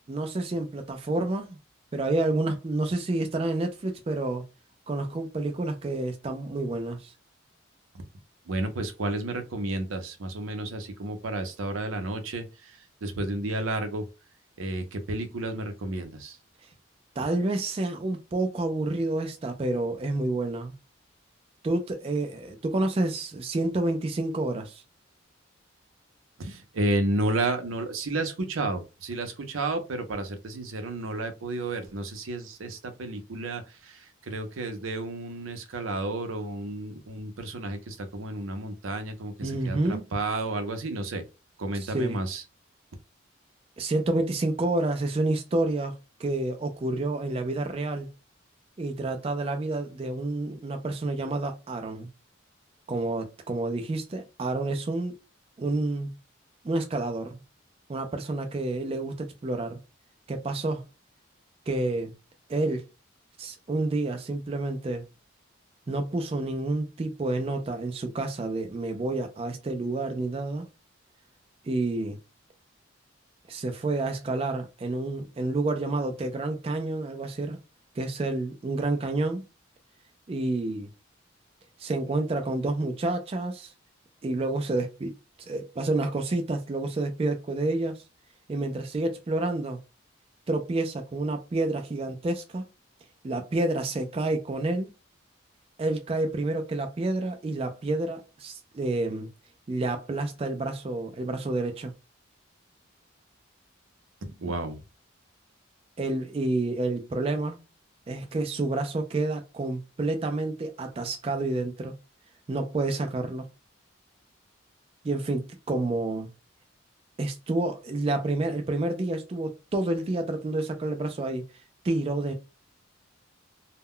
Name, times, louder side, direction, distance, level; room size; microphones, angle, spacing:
voice 1, 0.1-1.6 1.9-4.4 4.9-7.1 17.2-20.7 21.6-24.8 39.4-40.0 41.7-42.2 43.8-48.1 48.8-52.1 52.9-55.2 55.6-56.1 56.6-57.4 57.9-59.8 60.3-60.8 61.7-62.1 62.5-62.8 63.4-65.0 65.9-70.7 71.6-72.2 73.5-77.6 78.0-79.4 80.3-80.9 81.8-83.7 84.2-85.1 85.5-88.0 88.5-89.8 90.5-92.7 93.2-94.9 95.8-99.3 99.7-101.9 106.0-107.6 108.1-111.9 112.5-113.5 115.0-116.3 117.2-121.5 121.8-122.3, right 2 dB, 30° right, 0.3 m, -29 dB
voice 2, 8.5-12.7 13.0-14.0 14.6-16.4 26.4-39.8 40.1-41.2 41.6-42.4 104.2-104.8, right 2 dB, 85° right, 0.6 m, -31 dB
2.2 x 2.1 x 3.6 m
head